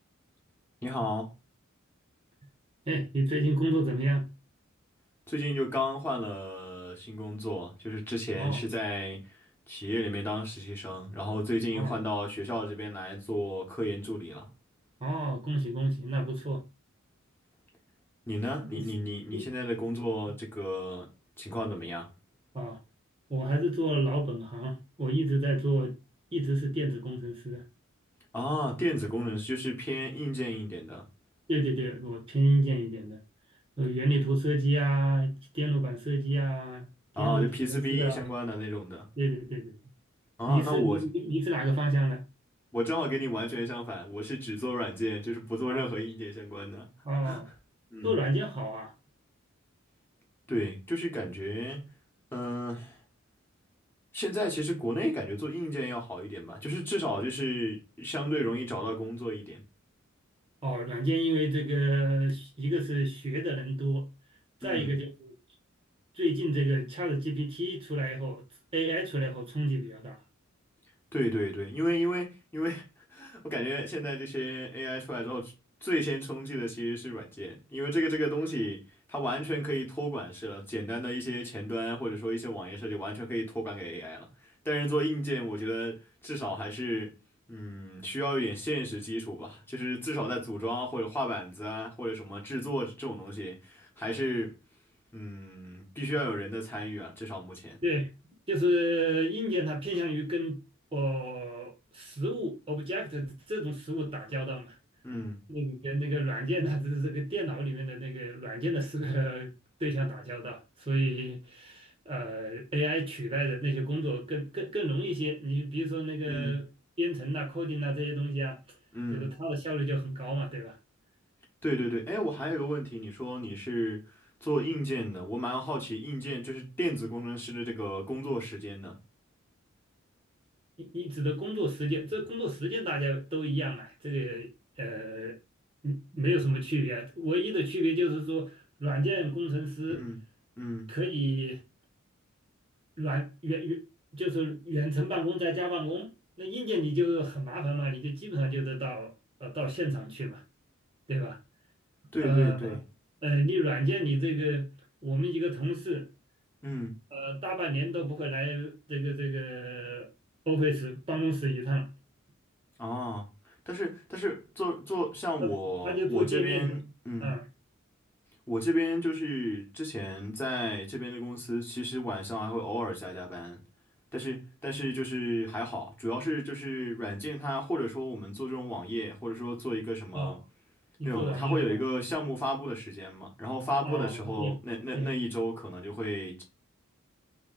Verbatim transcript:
你好，哎，你最近工作怎么样？最近就刚换了新工作，就是之前是哦在企业里面当实习生，然后最近换哦到学校这边来做科研助理了。哦，恭喜恭喜，那不错。你呢？你你你你你现你在的工作这个情况怎么样？啊，我还是做老本行，我一直在做，一直是电子工程师。啊，电子工程师就是偏硬件一点的。对对对，我偏硬件一点的，呃，原理图设计啊，电路板设计啊，电啊，就 路调试 P C B 相啊。关的那种的。对对对对，你啊，那我是你你你是哪个方向的？我正好跟你完全相反，我是只做软件，就是不做任何啊硬件相关的。哦，做嗯。软件好啊。对，就是感觉，嗯、现在其实国内感觉做硬件要好一点吧，就是至少就是相对容易找到工作一点。哦，软件因为这个，一个是学的人多，再一个就嗯，是最近这个 ChatGPT 出来以后，A I 出来以后冲击比较大。对对对，因为因为因为我感觉现在这些 A I 出来之后，最先冲击的其实是软件，因为这个这个东西它完全可以托管式了，简单的一些前端或者说一些网页设计完全可以托管给 A I 了。但是做硬件，我觉得至少还是嗯需要一点现实基础吧，就是至少在组装或者画板子啊或者什么制作这种东西，还是嗯必须要有人的参与啊，至少目前。对，就是硬件它偏向于跟呃实物 object 这种实物打交道嘛。嗯。那个跟那个软件它只是这个电脑里面的那个软件的四个对象打交道，所以呃 A I 取代的那些工作更更更容易一些。你比如说那嗯个编程呐、coding 啊这些东西啊，就是嗯。它的效率就很高嘛，对吧？对对对，哎，我还有个问题，你说你是做硬件的，我蛮好奇硬件就是电子工程师的这个工作时间的。你你指的工作时间，这工作时间大家都一样啊，这个呃嗯没有什么区别啊，唯一的区别就是说软件工程师嗯嗯。可以。软远远就是远程办公在家办公，那硬件你就很麻烦嘛，你就基本上就得到呃到现场去嘛，对吧？对对呃对。呃，你软件你这个我们一个同事嗯呃大半年都不会来这个这个 Office 办公室一趟。哦，但是但是做做像他他就做我我这界面的。边嗯。啊我这边就是之前在这边的公司，其实晚上还会偶尔加加班，但是但是就是还好，主要是就是软件它或者说我们做这种网页，或者说做一个什么哦，你做那种，它会有一网页吗？个项目发布的时间嘛，然后发布的时哦，候，那那那那一周可能就会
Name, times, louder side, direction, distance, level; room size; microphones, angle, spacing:
voice 1, 0.8-1.3 5.3-9.4 9.7-14.5 18.3-21.1 21.4-22.1 28.3-31.0 37.2-39.1 40.4-41.0 42.7-46.9 47.2-47.4 47.9-48.2 50.5-51.8 52.3-53.0 54.1-59.6 64.6-64.9 71.1-72.8 73.1-75.5 75.8-78.8 79.1-87.2 87.5-94.6 95.1-97.8 105.0-105.4 116.3-116.6 118.9-119.3 121.6-129.0 139.9-140.2 140.6-140.9 152.1-152.8 156.6-156.9 162.8-166.8 167.0-167.3 168.5-173.6 174.1-180.4 181.0-186.4, equal, 10° left, 1.1 m, -33 dB
voice 2, 2.9-4.3 8.3-8.6 11.7-12.0 15.0-16.6 18.7-18.9 19.3-19.5 22.5-22.8 23.3-25.9 26.3-27.6 31.5-33.2 33.8-36.9 37.2-38.3 39.2-39.8 40.5-42.2 45.7-45.9 47.0-47.5 48.0-48.9 60.6-64.1 64.6-65.4 66.1-68.4 68.7-70.2 97.8-98.1 98.5-100.6 100.9-104.7 105.5-109.5 109.8-116.7 117.0-118.6 119.1-120.7 130.8-134.5 134.8-135.4 135.8-140.0 140.9-141.6 143.0-143.8 144.1-146.1 146.4-149.1 149.4-150.4 151.1-151.4 152.2-152.8 153.2-154.7 155.0-156.1 157.1-160.1 160.5-161.9 165.4-166.8 167.2-167.5 180.1-180.4 181.0-181.8 183.8-184.6 184.9-185.1, right 1 dB, 25° right, 0.9 m, -30 dB
3.0 x 2.9 x 3.8 m
head